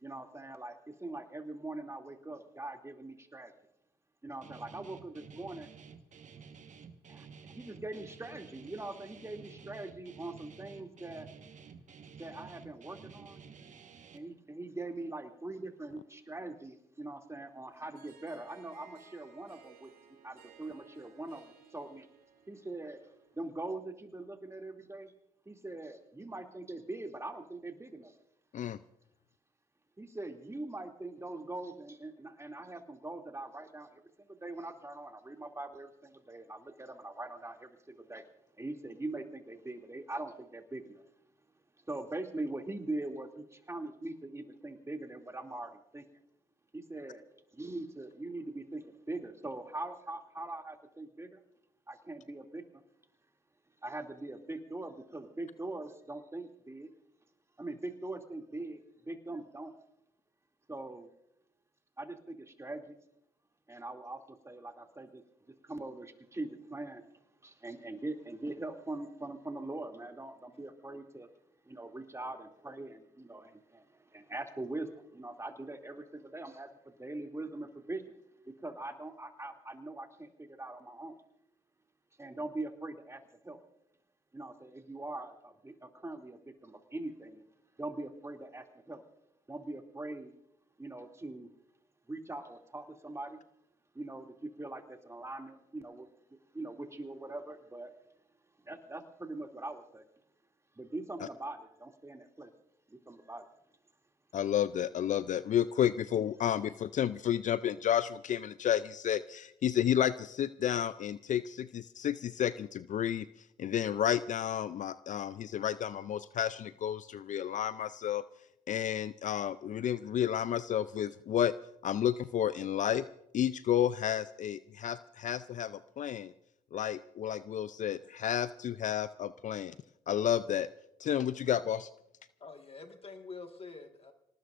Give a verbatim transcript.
You know what I'm saying? Like, it seemed like every morning I wake up, God giving me strategy. You know what I'm saying? Like, I woke up this morning, he just gave me strategy. You know what I'm saying? He gave me strategy on some things that that I have been working on. And he, and he gave me like three different strategies, you know what I'm saying, on how to get better. I know I'm going to share one of them with you. Out of the three, I'm going to share one of them. He told me, he said, them goals that you've been looking at every day, he said, you might think they're big, but I don't think they're big enough. Mm. He said, you might think those goals, and, and, and I have some goals that I write down every single day when I journal, and I read my Bible every single day, and I look at them and I write them down every single day. And he said, you may think they're big, but they, I don't think they're big enough. So basically what he did was he challenged me to even think bigger than what I'm already thinking. He said, you need to you need to be thinking bigger. So how, how, how do I have to think bigger? I can't be a victim. I had to be a victor because victors don't think big. I mean, victors think big, victims don't. So I just think it's strategy. And I will also say, like I say, just, just come over with a strategic plan and, and get and get help from, from, from the Lord, man. Don't don't be afraid to, you know, reach out and pray and, you know, and, and, and ask for wisdom. You know, so I do that every single day. I'm asking for daily wisdom and provision because I don't, I, I, I know I can't figure it out on my own. And don't be afraid to ask for help. You know what I'm saying? If you are a, a, currently a victim of anything, don't be afraid to ask for help. Don't be afraid, you know, to reach out or talk to somebody, you know, that you feel like that's in alignment, you know, with, you know, with you or whatever. But that's, that's pretty much what I would say. But do something about it. Don't stay in that place. Do something about it. I love that. I love that. Real quick before um before Tim before you jump in, Joshua came in the chat. He said he said he liked to sit down and take sixty, sixty seconds to breathe and then write down my um he said write down my most passionate goals to realign myself and uh really realign myself with what I'm looking for in life. Each goal has a has has to have a plan. Like like Will said, have to have a plan. I love that. Tim, what you got, boss? Oh yeah, everything Will said.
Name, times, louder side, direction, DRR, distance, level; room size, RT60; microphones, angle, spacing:
voice 1, 0.0-3.5 4.2-5.7 7.1-7.3 7.5-11.3 12.2-13.4 14.1-19.9 20.2-22.1 22.5-23.0 23.3-25.1 25.5-28.1 30.0-38.2 38.6-41.0 41.9-46.0 46.7-47.2 47.5-51.4 51.9-52.8 53.8-56.9 57.6-58.8 59.1-59.7 60.7-61.1 62.0-63.0 63.7-67.0 67.4-71.3 71.7-78.1 78.5-81.2 82.2-83.6 84.3-87.4 87.8-89.0 89.5-90.3 90.8-91.5 92.1-93.4 93.9-96.1 96.5-97.9 98.6-100.0 100.8-102.5 102.9-103.5, right 2 dB, 20° right, 4 dB, 2.7 m, -42 dB
Guitar, 4.4-14.2, right 6 dB, 55° right, 1.4 m, -52 dB
Harp, 17.7-23.5, right 7 dB, 80° right, 2.8 m, -60 dB
voice 2, 104.3-113.3 113.6-118.2 118.7-121.5 121.8-123.0 123.3-126.3 126.7-129.7 130.1-130.7 131.0-131.9, left 10 dB, 55° left, 15 dB, 0.5 m, -31 dB
voice 3, 132.4-134.1, left 4 dB, 40° left, 6 dB, 1.7 m, -47 dB
27.0 x 18.5 x 2.6 m, 0.78 s
supercardioid pair, 55°, 15 cm